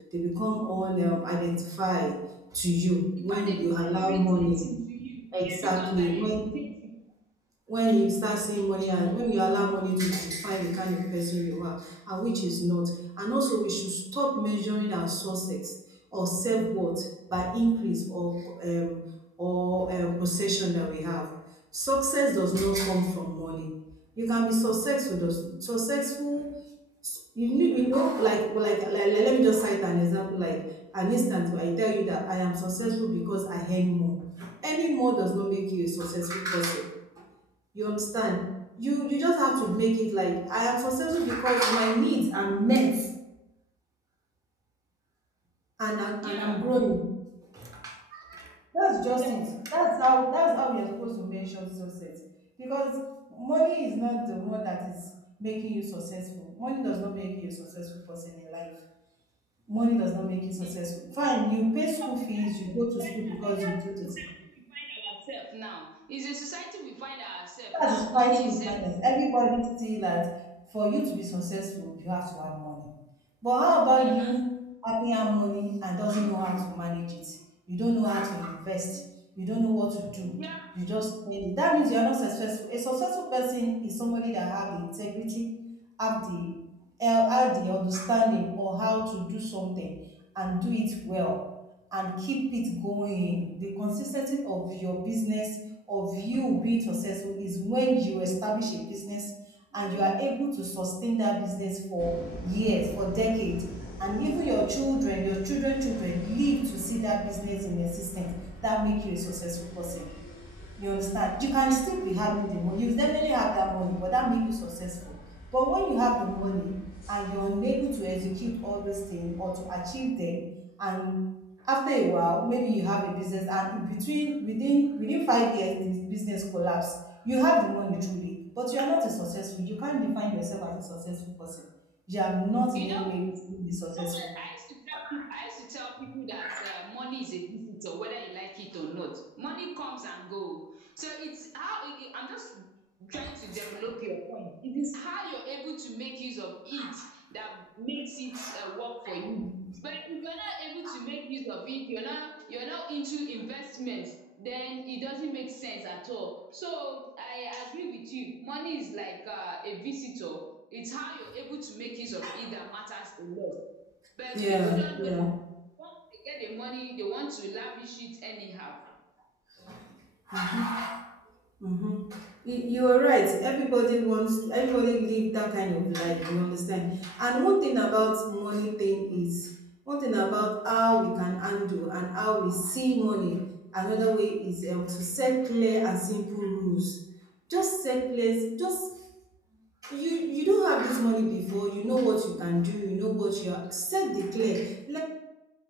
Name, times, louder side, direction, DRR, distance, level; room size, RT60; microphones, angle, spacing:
voice 1, 0.1-2.2 2.5-4.6 5.3-6.5 7.7-15.7 16.1-19.0 19.4-21.3 21.7-23.7 24.2-26.6 27.0-30.6 30.9-36.9 37.2-37.3 37.7-38.4 38.8-43.1 45.8-47.1 47.5-48.0 48.7-49.4 49.7-52.1 52.6-53.0 53.3-55.0 55.4-58.7 59.7-64.1 67.7-70.4 70.7-72.9 73.4-74.5 74.8-77.4 77.7-79.0 79.4-80.4 80.7-86.5 87.0-89.9 90.3-91.4 91.9-95.6 95.9-99.3 99.7-103.6 104.0-108.3 108.6-110.2 110.8-115.1 115.5-120.5 120.8-121.3 121.6-126.9 127.2-131.6 132.1-133.2 133.5-134.1 135.0-135.2 136.4-136.6 146.8-146.9 148.3-148.7 149.4-149.5 162.2-162.4 164.3-165.4 169.6-169.8 170.3-171.0 171.6-179.5 179.9-183.4 183.7-187.0 187.5-188.8 189.8-195.0, right 1 dB, 20° right, -2 dB, 0.6 m, -28 dB
voice 2, 3.2-4.2 4.6-6.7 46.2-46.6 48.1-48.4 49.1-49.5 60.6-60.7 62.0-62.5 63.0-63.7 64.2-68.7 74.0-74.4 80.3-80.8 111.6-111.8 132.7-133.1 134.0-139.1 139.4-142.7 143.0-149.4 149.8-160.4 160.7-163.5 164.2-165.3 165.8-165.9 166.2-168.8, right 4 dB, 60° right, 0 dB, 0.4 m, -39 dB
sound 1, 102.0-120.1, equal, 60° left, 0.7 m, -44 dB
2.4 x 2.0 x 3.1 m, 0.93 s
cardioid pair, 110°, 17 cm